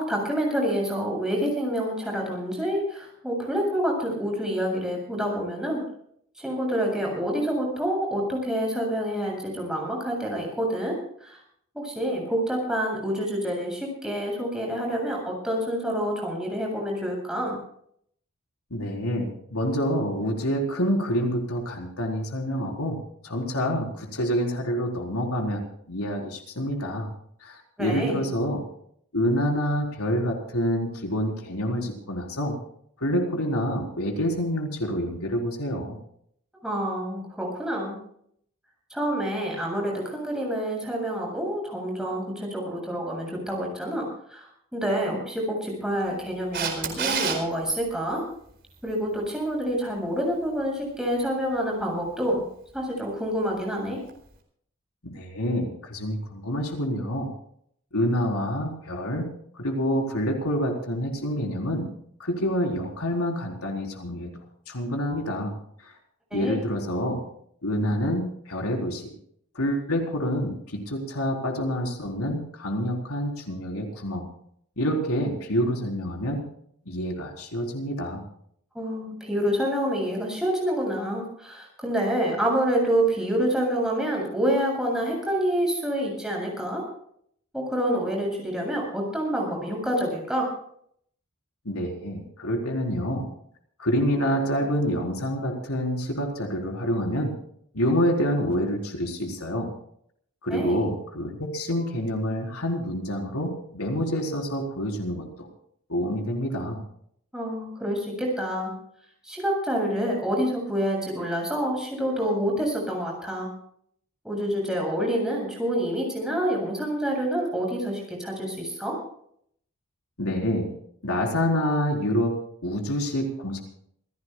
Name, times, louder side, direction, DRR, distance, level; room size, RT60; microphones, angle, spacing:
voice 1, 0.0-5.8 6.4-11.4 11.7-17.6 27.8-28.2 36.6-38.0 38.9-48.2 48.8-52.4 52.7-54.0 66.3-66.6 78.7-86.8 87.5-90.5 100.5-100.8 107.3-108.7 109.2-113.5 114.2-119.0, equal, 5° right, -2 dB, 7.6 m, -27 dB
voice 2, 18.7-23.0 23.2-25.6 25.9-27.1 27.4-28.6 29.1-32.6 33.0-36.0 55.0-57.3 57.9-59.3 59.5-61.9 62.2-64.3 64.7-65.5 65.8-65.9 66.3-67.2 67.6-69.1 69.5-74.2 74.8-76.4 76.9-78.2 91.6-93.3 93.8-97.3 97.7-99.7 100.4-105.5 105.9-106.8 120.2-120.7 121.0-122.3 122.6-123.6, equal, 90° left, 1 dB, 4.3 m, -27 dB
Camera, 46.5-47.4 54.1-54.2, right 7 dB, 50° right, 4.6 m, -27 dB
27.5 x 17.0 x 2.3 m, 0.65 s
head